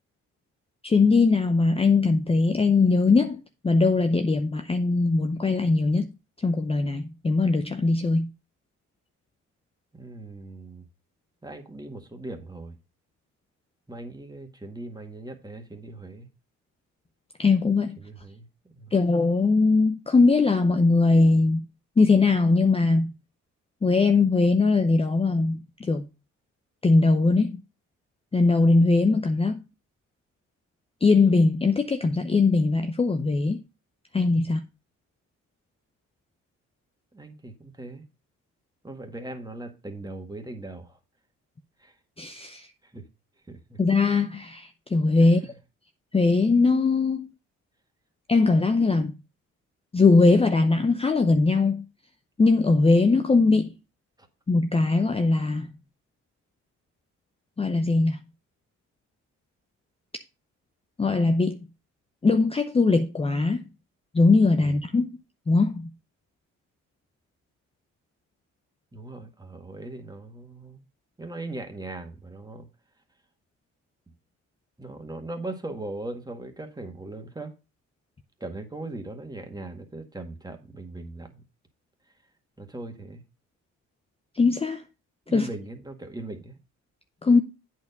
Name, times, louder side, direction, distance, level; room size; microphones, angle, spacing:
voice 1, 0.8-6.1 6.4-8.3 17.4-18.0 18.9-21.6 22.0-23.1 23.8-26.1 26.8-27.6 28.3-29.6 31.0-33.6 34.1-34.6 42.2-42.7 43.8-45.4 46.1-47.3 48.3-49.1 49.9-51.8 52.4-53.7 54.5-55.7 57.6-58.2 61.0-61.6 62.2-63.6 64.1-65.2 65.5-65.9 84.4-84.8 85.3-85.5 87.2-87.4, left 3 dB, 20° left, 0.7 m, -21 dB
voice 2, 9.9-10.9 11.4-12.8 13.9-16.3 18.0-19.0 34.3-34.5 37.1-38.1 38.8-41.0 41.8-41.9 42.8-43.0 43.5-43.8 45.2-45.6 54.2-54.3 64.6-64.7 68.9-70.8 71.2-72.7 74.8-77.5 78.4-81.4 82.6-83.2 85.3-86.6, right 2 dB, 15° right, 1.8 m, -39 dB
8.4 x 4.7 x 5.3 m
cardioid pair, 90°, 30 cm